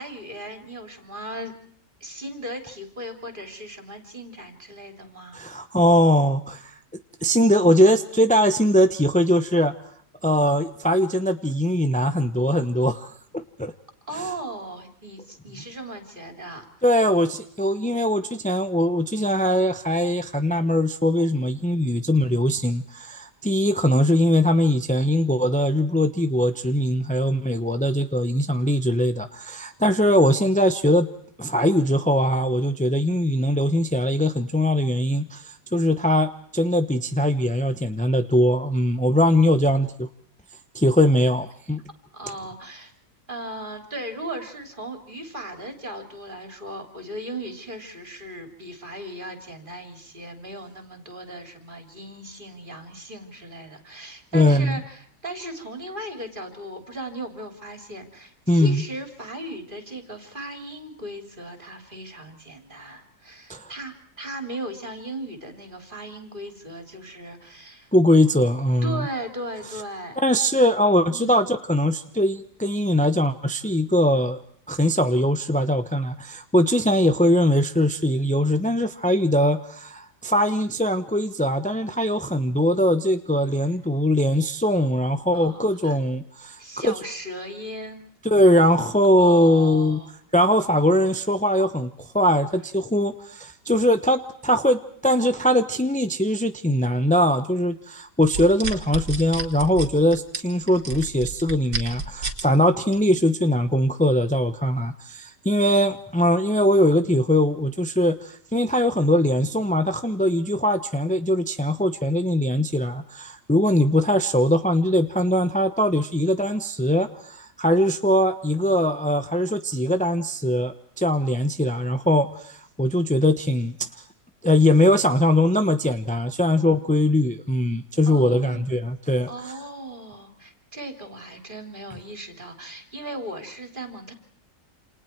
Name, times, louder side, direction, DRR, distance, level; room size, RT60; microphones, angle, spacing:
voice 1, 0.0-1.5 2.0-5.4 14.1-16.7 42.1-42.9 43.3-67.9 68.8-70.2 71.1-71.5 85.3-86.0 86.6-88.0 89.2-90.1 128.1-128.7 129.3-134.1, right 1 dB, 25° right, 5 dB, 3.7 m, -37 dB
voice 2, 5.3-6.8 7.2-9.7 10.2-13.7 16.8-31.1 31.4-40.1 40.7-41.8 54.3-54.8 58.5-58.8 63.5-63.7 67.9-69.0 70.2-74.4 74.7-86.9 88.2-90.0 90.3-124.0 124.4-129.3, left 1 dB, 10° left, 8 dB, 0.5 m, -21 dB
sound 1, 98.2-102.5 102.9-103.2, right 4 dB, 80° right, 3.1 m, -30 dB
28.5 x 28.0 x 4.6 m, 0.63 s
omnidirectional pair, 1.9 m